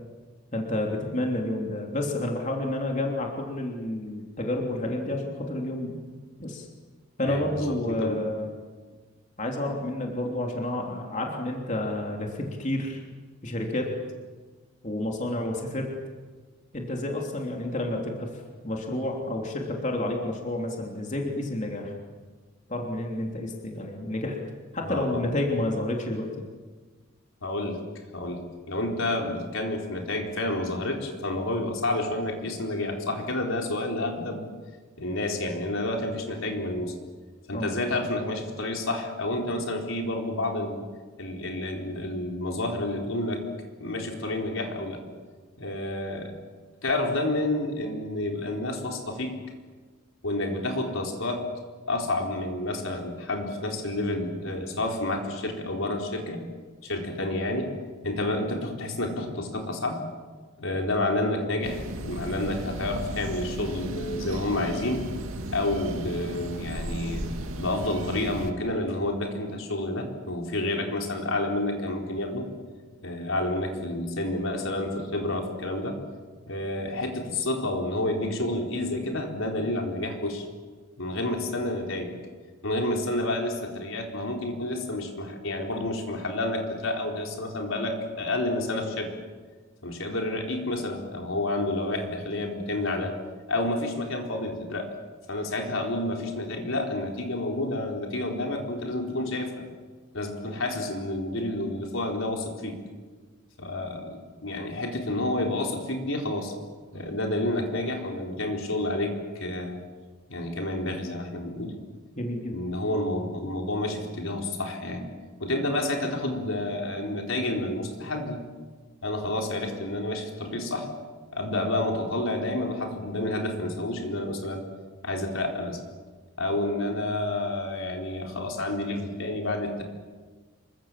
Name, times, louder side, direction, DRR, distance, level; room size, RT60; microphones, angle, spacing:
voice 1, 0.5-6.0 6.4-6.7 7.2-8.5 9.4-13.0 13.4-13.9 14.8-15.9 16.7-18.3 18.6-21.9 22.7-24.4 24.7-26.3 37.5-37.7 112.2-112.6, left 1 dB, 35° left, 0 dB, 3.3 m, -30 dB
voice 2, 7.3-8.2 24.8-25.2 27.4-27.8 28.1-34.4 35.0-36.9 37.5-40.9 41.2-43.4 43.8-45.0 45.6-46.3 46.8-49.4 50.2-51.5 51.9-56.4 56.8-57.8 58.0-60.0 60.6-65.1 65.5-67.2 67.6-72.5 73.0-76.0 76.5-80.5 81.0-82.1 82.6-89.1 89.8-93.1 93.5-94.9 95.3-99.5 100.1-102.8 103.6-106.5 106.9-109.8 110.3-111.8 112.5-115.1 115.4-118.4 119.0-120.9 121.3-124.6 125.0-125.8 126.4-129.8, left 1 dB, 70° left, 2 dB, 4.2 m, -29 dB
sound 1, 61.6-68.5, right 1 dB, 80° right, 2.4 m, -35 dB
28.0 x 24.0 x 7.6 m, 1.4 s
head